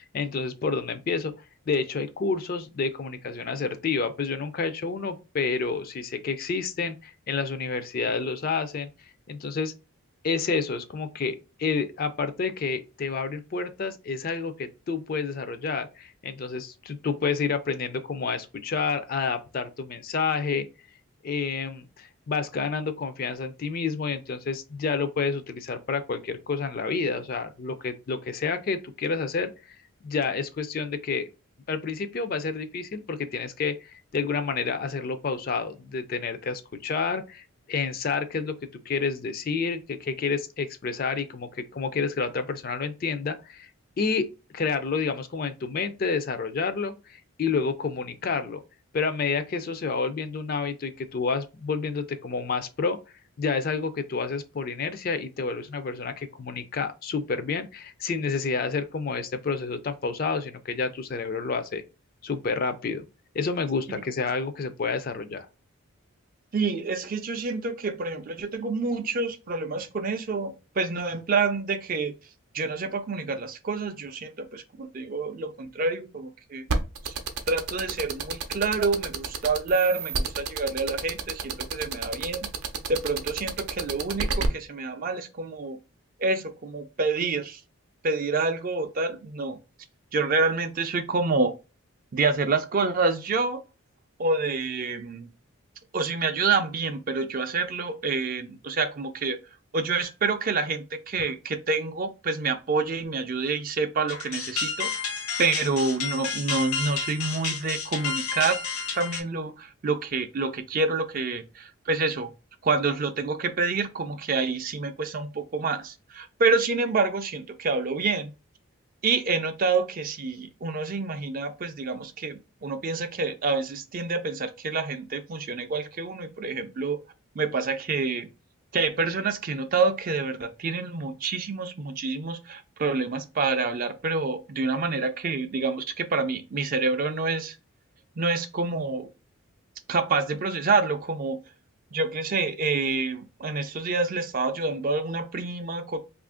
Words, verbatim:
Entonces, ¿por dónde empiezo? De hecho, hay cursos de comunicación asertiva. Pues yo nunca he hecho uno, pero sí sé que existen, en las universidades los hacen. Entonces, es eso, es como que eh, aparte de que te va a abrir puertas, es algo que tú puedes desarrollar. Entonces, tú, tú puedes ir aprendiendo cómo a escuchar, a adaptar tu mensaje, em, vas ganando confianza en ti mismo y entonces ya lo puedes utilizar para cualquier cosa en la vida. O sea, lo que, lo que sea que tú quieras hacer ya es cuestión de que al principio va a ser difícil porque tienes que de alguna manera hacerlo pausado, detenerte a escuchar, pensar qué es lo que tú quieres decir, qué, qué quieres expresar y cómo, que, cómo quieres que la otra persona lo entienda y crearlo, digamos, como en tu mente, desarrollarlo y luego comunicarlo. Pero a medida que eso se va volviendo un hábito y que tú vas volviéndote como más pro, ya es algo que tú haces por inercia y te vuelves una persona que comunica súper bien sin necesidad de hacer como este proceso tan pausado, sino que ya tu cerebro lo hace súper rápido. Eso me gusta, que sea algo que se pueda desarrollar. Sí, es que yo siento que, por ejemplo, yo tengo muchos problemas con eso, pues no en plan de que yo no sepa comunicar las cosas, yo siento, pues como te digo, lo contrario, como que trato de ser muy claro, me gusta hablar, me gusta llegarle a la gente, siento que se me da bien. De pronto siento que lo único que se me da mal es como eso, como pedir, pedir algo o tal. No, yo realmente soy como de hacer las cosas yo o de, o si me ayudan bien, pero yo hacerlo, eh, o sea, como que, o yo espero que la gente que, que tengo pues me apoye y me ayude y sepa lo que necesito, pero no, no, no soy muy de comunicar también lo, lo que, lo que quiero, lo que, pues eso, cuando lo tengo que pedir, como que ahí sí me cuesta un poco más. Pero sin embargo, siento que hablo bien. Y he notado que si uno se imagina, pues digamos que uno piensa que a veces tiende a pensar que la gente funciona igual que uno. Y por ejemplo, me pasa que, que hay personas que he notado que de verdad tienen muchísimos, muchísimos problemas para hablar, pero de una manera que, digamos que para mí, mi cerebro no es, no es como capaz de procesarlo, como yo qué sé, eh, en estos días le estaba ayudando a una prima con,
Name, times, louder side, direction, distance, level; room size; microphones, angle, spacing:
voice 1, 0.0-1.3 1.7-8.9 9.3-9.7 10.2-20.7 21.2-29.8 30.0-31.3 31.7-43.7 44.0-44.3 44.5-48.6 48.9-53.0 53.4-61.8 62.2-63.0 63.3-65.5, left 4 dB, 40° left, 0.3 m, -29 dB
voice 2, 66.5-72.1 72.5-76.7 77.0-77.1 77.5-82.5 82.9-85.8 86.2-87.6 88.0-89.6 90.1-91.5 92.1-93.6 94.2-95.3 95.9-99.4 99.7-105.1 105.4-108.7 108.9-112.3 112.6-118.3 119.0-127.0 127.4-128.3 128.7-137.6 138.2-139.1 139.9-141.4 141.9-146.0, right 4 dB, 40° right, 0.4 m, -27 dB
sound 1, 76.7-84.5, right 5 dB, 85° right, 0.5 m, -29 dB
sound 2, 104.1-109.2, left 6 dB, 90° left, 0.9 m, -31 dB
2.8 x 2.5 x 3.5 m
head